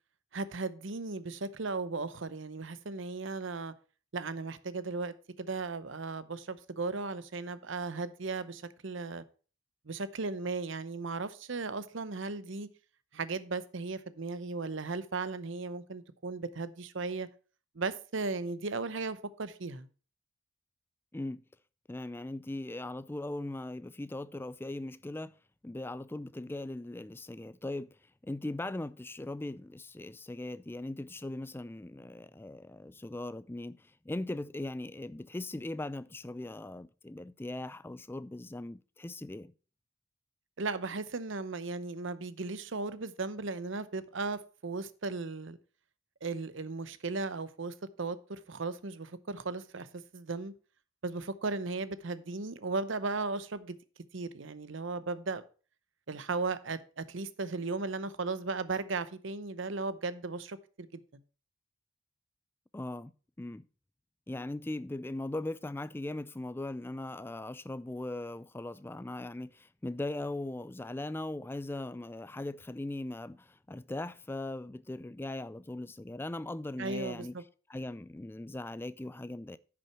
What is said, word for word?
هتهدّيني بشكل أو بآخر، يعني باحس إن هي أنا لأ، أنا محتاجة دلوقتي كده أبقى باشرب سيجارة علشان أبقى هادية بشكل بشكلٍ ما يعني، ما أعرفش أصلًا هل دي حاجات بس هي في دماغي والّا هل فعلًا هي ممكن تكون بتهدّي شوية، بس يعني دي أول حاجة بافكّر فيها. إمم، تمام، يعني أنتِ على طول أول ما يبقى في توتر أو في أي مشكلة ب على طول بتلجئي لل للسجاير. طيب أنتِ بعد ما بتشربي الس السجاير دي، يعني أنتِ بتشربي مثلًا آآ سيجارة، اتنين إمتى بت يعني بتحسّي بإيه بعد ما بتشربيها؟ بت بارتياح أو شعور بالذنب، بتحسّي بإيه؟ لأ، باحس إن ما يعني ما بييجيليش شعور بالذنب لإن أنا بابقى في وسط ال ال المشكلة أو في وسط التوتر، فخلاص مش بافكّر خالص في إحساس الذنب، بس بافكّر إن هي بتهدّيني وبابدأ بقى أشرب جد كتير، يعني اللي هو بابدأ اللي هو at at least في اليوم اللي أنا خلاص بقى بارجع فيه تاني ده، اللي هو بجد باشرب كتير جدًا. آه، إمم. يعني أنتِ بيبقى الموضوع بيفتح معاكِ جامد في موضوع إن أنا آآ أشرب و وخلاص بقى، أنا يعني متضايقة وزعلانة وعايزة م حاجة تخلّيني ما أرتاح، فبترجعي على طول للسجاير. أنا مقدّر إن هي أيوه يعني بالضبط. حاجة م مزعلاكِ وحاجة مضايقاكِ.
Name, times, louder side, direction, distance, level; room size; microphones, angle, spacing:
voice 1, 0.3-3.7 4.1-9.2 9.9-12.7 13.1-17.3 17.7-19.9 40.6-45.6 46.2-50.5 51.0-53.8 54.1-55.4 56.1-61.0 76.8-77.4, right 3 dB, 60° right, 0.8 m, -36 dB
voice 2, 21.1-21.4 21.9-25.3 25.6-27.9 28.2-39.5 62.7-63.1 63.4-63.7 64.3-77.4 77.7-79.6, left 2 dB, 10° left, 0.3 m, -39 dB
10.5 x 6.1 x 4.3 m
head